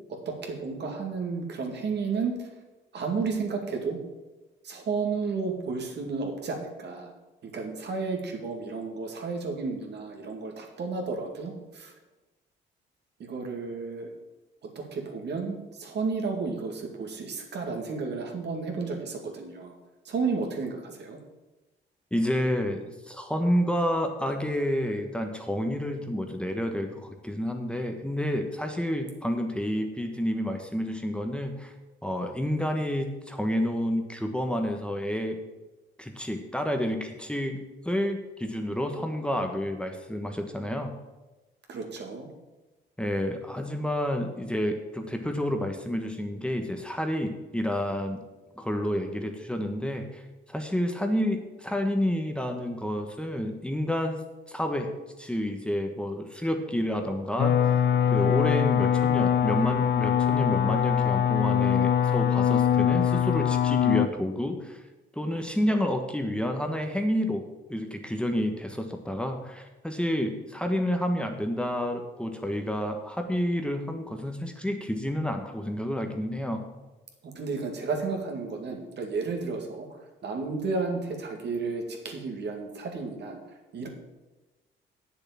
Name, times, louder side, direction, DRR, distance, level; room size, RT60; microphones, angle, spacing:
voice 1, 0.1-2.5 2.9-4.0 4.6-7.1 7.4-11.9 13.2-14.1 14.6-19.8 20.0-21.2 41.7-42.3 77.2-79.9 80.2-83.4 83.7-83.9, right 4 dB, 60° right, 2 dB, 2.2 m, -32 dB
voice 2, 22.1-31.7 32.0-35.4 36.0-37.6 37.8-40.9 43.0-48.2 48.6-54.2 54.5-54.9 55.2-57.6 58.1-64.8 65.1-67.4 67.7-76.6, equal, 5° left, 4 dB, 1.2 m, -29 dB
sound 1, 57.4-64.1, left 9 dB, 60° left, 0.6 m, -23 dB
8.2 x 7.0 x 7.4 m, 1.1 s
cardioid pair, 90°, 20 cm